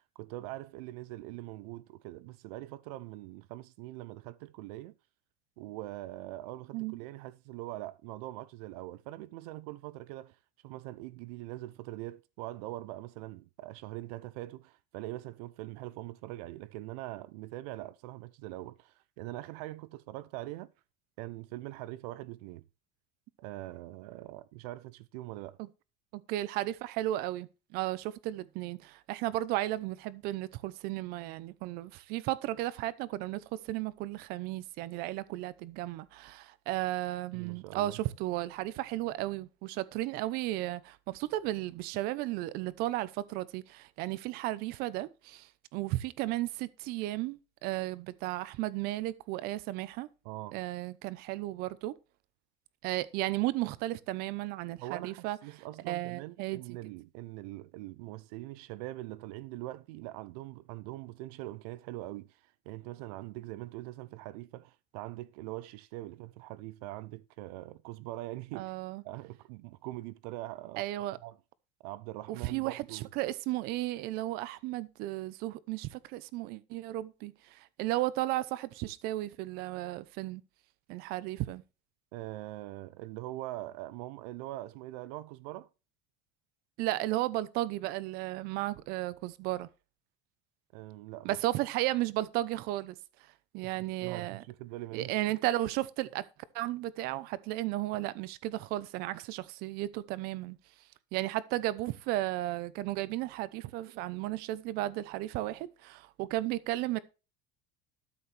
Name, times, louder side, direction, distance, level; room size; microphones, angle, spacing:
voice 1, 0.2-4.9 5.6-20.7 21.2-22.6 23.4-25.6 37.3-38.0 50.2-50.6 54.8-68.7 69.0-70.8 71.2-71.4 71.8-73.1 82.1-85.7 90.7-91.4 93.6-93.7 94.0-95.1, right 17 dB, 90° right, 0.6 m, -43 dB
voice 2, 26.1-50.1 50.5-51.9 52.8-55.4 55.8-56.6 68.5-69.0 70.8-71.2 72.3-80.4 80.9-81.6 86.8-89.7 91.2-92.9 93.5-94.4 94.9-96.2 96.5-100.6 101.1-107.0, right 16 dB, 55° right, 0.8 m, -34 dB
12.5 x 7.0 x 3.4 m
cardioid pair, 165°, 19 cm